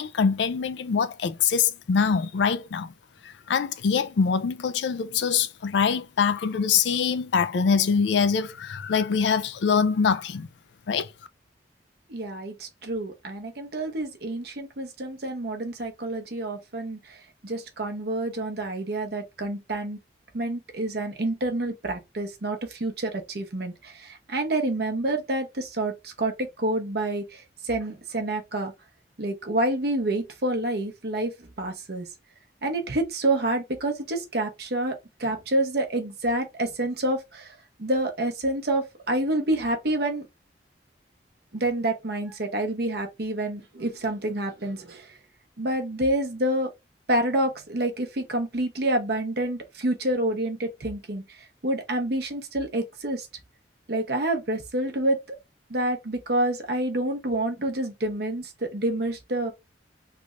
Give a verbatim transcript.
contentment in what exists now, right now. And yet modern culture loops us right back into the same pattern as we as if like we have learned nothing, right? Yeah, it's true. And I can tell these ancient wisdoms and modern psychology often just converge on the idea that contentment is an internal practice, not a future achievement. And I remember that the sort Scottish quote by Sen- Seneca, like, while we wait for life, life passes. And it hits so hard because it just capture captures the exact essence of the essence of I will be happy when then that mindset I'll be happy when if something happens. But there's the paradox, like if we completely abandoned future oriented thinking, would ambition still exist? Like I have wrestled with that because I don't want to just diminish the, diminish the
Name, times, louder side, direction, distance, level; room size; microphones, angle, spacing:
voice 1, 0.0-2.9 3.2-10.5 10.9-11.1, left 6 dB, 80° left, 0.4 m, -24 dB
voice 2, 12.1-17.2 17.4-20.0 20.3-28.7 29.2-32.1 32.6-40.3 41.5-45.1 45.6-46.7 47.1-51.2 51.6-53.3 53.9-55.4 55.7-59.5, right 1 dB, 65° right, 0.9 m, -28 dB
3.4 x 2.5 x 3.0 m
head